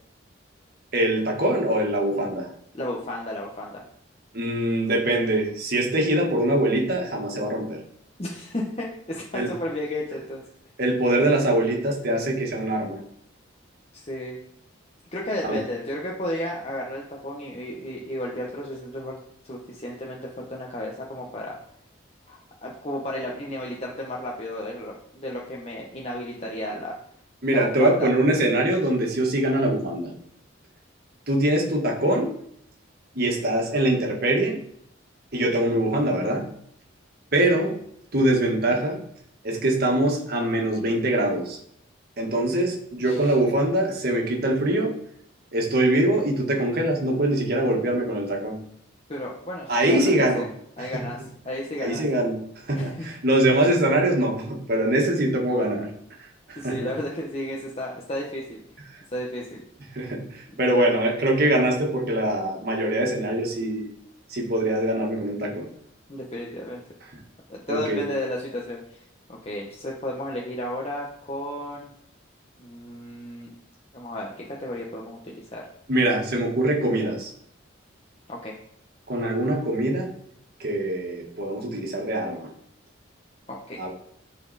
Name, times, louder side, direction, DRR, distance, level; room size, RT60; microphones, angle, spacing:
voice 1, 0.9-2.5 4.3-7.8 9.3-9.5 10.8-13.0 15.5-15.6 27.4-30.1 31.3-32.3 33.1-34.6 35.3-36.5 37.3-37.7 38.1-39.0 39.4-41.6 42.2-44.9 45.5-48.6 49.7-50.5 50.9-51.0 51.8-52.4 52.7-55.9 56.5-56.9 59.9-63.9 64.3-65.7 67.7-68.0 75.9-77.3 79.1-80.1 80.6-82.5 83.8-83.9, right 1 dB, 50° right, 1 dB, 1.6 m, -23 dB
voice 2, 2.7-3.8 8.2-10.4 13.9-14.4 15.1-19.2 19.4-21.6 22.3-27.0 27.5-28.1 43.0-43.3 49.1-50.5 50.8-52.0 52.7-53.1 53.5-53.6 56.6-58.6 59.1-59.6 60.7-61.0 66.1-66.8 67.5-69.0 69.4-71.9 72.6-73.5 73.9-75.7 78.3-78.5 83.5-83.8, left 1 dB, 30° left, -3 dB, 1.0 m, -33 dB
10.5 x 4.2 x 4.1 m, 0.69 s
head